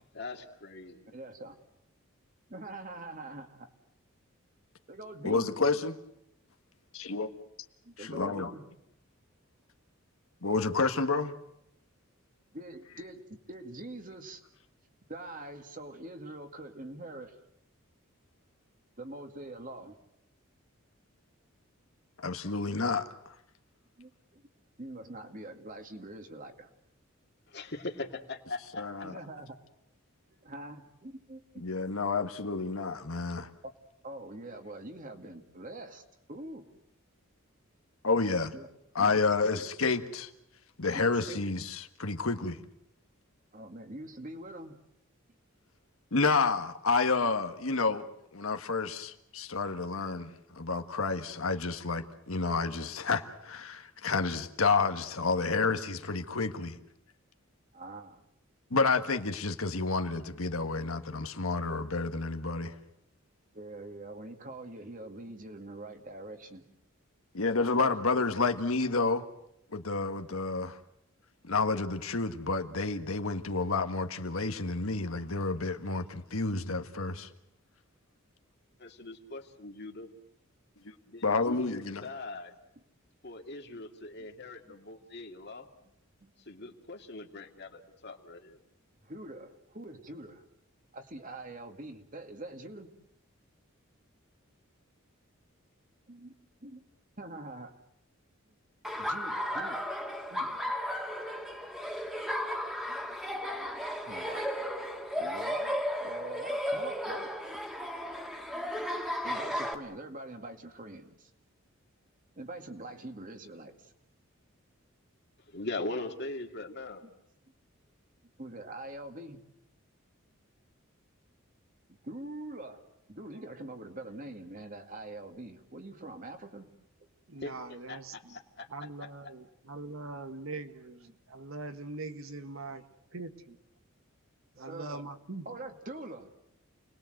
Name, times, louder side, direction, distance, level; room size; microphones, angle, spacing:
voice 1, 0.1-1.2 27.5-28.8 78.8-80.1 81.1-82.5 83.2-85.7 86.5-88.6 115.5-117.0 127.4-127.6 127.9-128.7, left 2 dB, 50° left, 2.4 m, -41 dB
voice 2, 1.1-1.6 2.5-3.7 4.9-5.6 7.8-8.6 12.5-14.4 15.1-17.3 19.0-20.0 24.0-24.4 24.8-26.7 29.0-29.6 30.3-31.6 34.0-36.7 38.5-38.7 39.0-39.7 40.9-41.4 43.5-44.8 57.7-58.2 63.5-66.6 84.7-84.8 86.2-86.3 89.0-90.4 90.9-92.9 96.1-96.3 96.6-96.8 97.2-97.7 99.0-99.9 100.3-100.7 102.9-103.0 104.1-104.6 105.2-107.6 109.2-111.3 112.4-113.9 117.0-117.1 118.4-119.4 121.9-126.7 134.6-135.0 135.5-136.3, right 2 dB, 40° right, 2.2 m, -44 dB
voice 3, 5.2-5.9 6.9-7.3 8.0-8.5 10.4-11.3 22.2-23.3 28.8-29.2 31.6-33.5 38.0-38.5 38.9-40.3 40.8-42.6 46.1-48.1 48.3-56.8 58.7-62.8 67.3-69.2 69.7-70.8 71.4-77.3 81.2-82.1, left 4 dB, 80° left, 1.6 m, -30 dB
Laughter, 98.8-109.7, equal, ahead, 2.1 m, -34 dB
voice 4, 127.3-128.4 128.7-132.9 133.1-133.6 134.6-135.5, right 3 dB, 75° right, 1.6 m, -42 dB
29.0 x 20.5 x 7.9 m
head